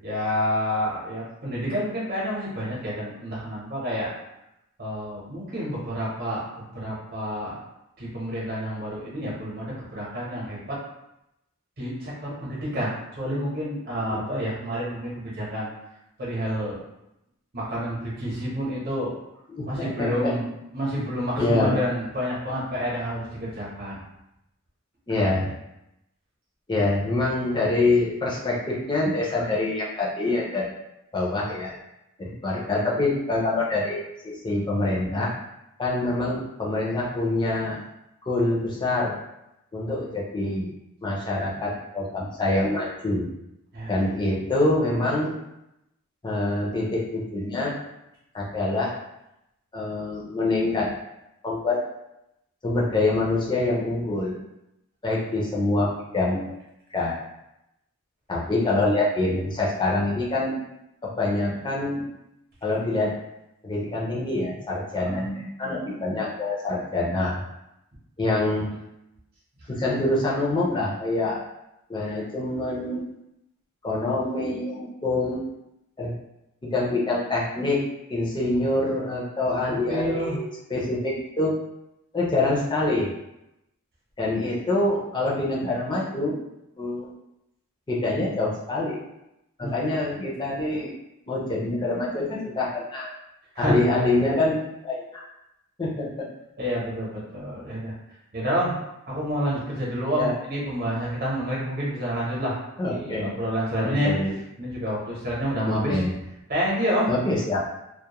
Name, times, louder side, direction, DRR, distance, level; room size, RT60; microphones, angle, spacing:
voice 1, 0.0-4.1 4.8-6.4 6.7-7.6 8.0-10.8 11.8-15.7 16.2-16.8 17.5-19.1 19.6-24.0 29.3-29.5 43.7-44.0 65.0-65.2 79.7-80.4 89.6-89.7 93.5-94.0 96.6-97.9 98.3-98.7 99.1-102.6 102.9-104.3 104.6-106.0 106.5-107.1, equal, 45° right, -6 dB, 0.8 m, -29 dB
voice 2, 19.5-20.3 21.4-21.8 25.1-25.6 26.7-30.7 31.1-31.8 32.2-34.0 34.4-35.3 35.8-37.8 38.2-39.2 39.7-40.7 41.0-43.3 43.9-45.4 46.2-47.8 48.3-48.9 49.7-50.9 51.4-51.8 52.6-54.4 55.0-56.4 56.9-57.2 58.3-60.6 61.0-62.1 62.6-63.2 63.6-67.4 68.2-68.8 69.7-71.4 71.9-73.1 73.8-75.5 76.0-76.1 76.6-77.8 78.1-81.6 82.1-83.1 84.2-86.4 86.8-87.1 87.9-89.0 89.6-91.0 91.3-93.1 93.6-94.6 94.8-95.2 95.8-96.3 100.2-100.3 102.8-103.3 103.8-104.3 105.7-106.1 107.1-107.6, left 2 dB, 20° left, -4 dB, 0.5 m, -25 dB
2.3 x 2.1 x 2.9 m, 0.86 s
head